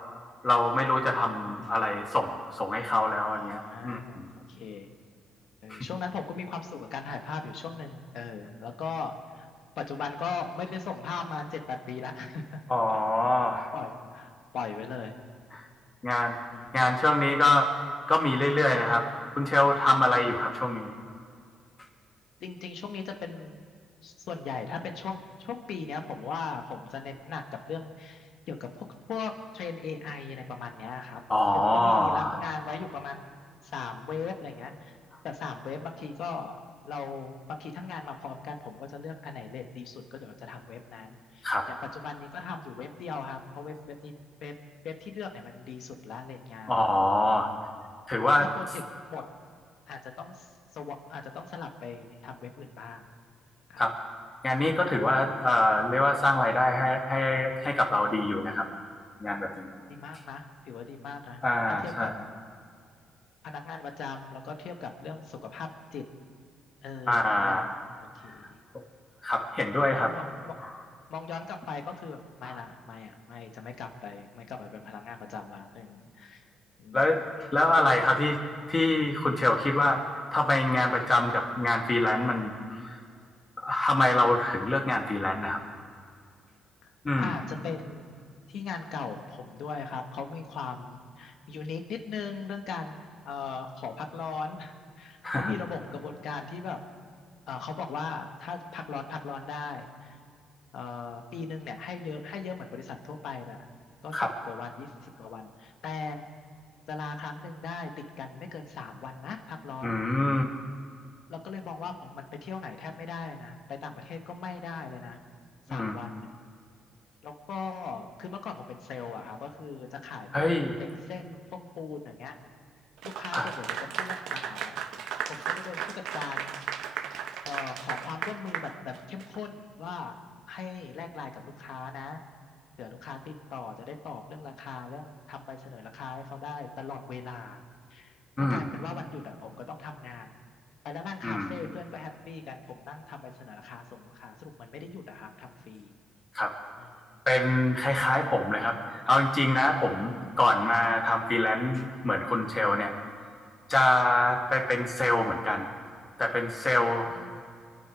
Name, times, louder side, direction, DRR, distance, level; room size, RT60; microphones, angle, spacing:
voice 1, 0.4-4.3 5.7-5.8 12.7-13.7 15.5-15.7 16.0-16.4 16.7-17.7 18.1-19.1 19.4-20.9 31.3-32.4 41.4-41.7 46.7-47.5 48.1-48.5 53.8-53.9 54.4-58.6 59.2-59.7 61.4-62.1 67.1-67.7 69.2-70.1 72.4-72.5 76.9-77.2 77.5-78.4 78.7-80.0 80.3-83.0 83.6-85.6 87.0-87.3 95.2-95.5 104.1-104.3 109.8-110.5 115.7-116.0 120.3-120.8 123.3-123.5 138.4-138.7 141.2-141.5 146.3-146.5 147.3-148.8 149.1-152.9 153.7-155.7 156.2-157.1, left 2 dB, 25° left, 2 dB, 1.8 m, -25 dB
voice 2, 3.3-4.9 5.6-9.5 9.8-12.6 13.7-15.2 16.5-16.9 22.4-23.6 24.0-31.2 31.5-33.4 33.7-35.0 35.2-44.1 44.4-44.5 44.8-46.8 47.4-47.5 48.6-49.3 49.9-50.5 50.7-53.0 53.7-53.8 59.9-62.1 63.4-66.0 66.8-67.7 68.0-68.6 70.0-70.7 71.1-76.4 76.8-77.1 86.8-96.8 97.5-100.2 100.7-103.6 104.0-106.2 106.9-107.9 108.2-110.0 111.3-115.2 115.7-116.3 117.2-120.5 120.8-122.4 123.2-124.8 125.3-126.5 127.4-130.2 130.5-132.2 132.8-137.6 137.9-140.3 140.8-145.9 146.8-147.1 157.1-157.4, left 5 dB, 75° left, 5 dB, 1.6 m, -39 dB
Clapping / Applause, 123.0-129.4, right 8 dB, 85° right, 0.8 m, -35 dB
25.0 x 10.0 x 4.9 m, 2.1 s
cardioid pair, 90°, 0 cm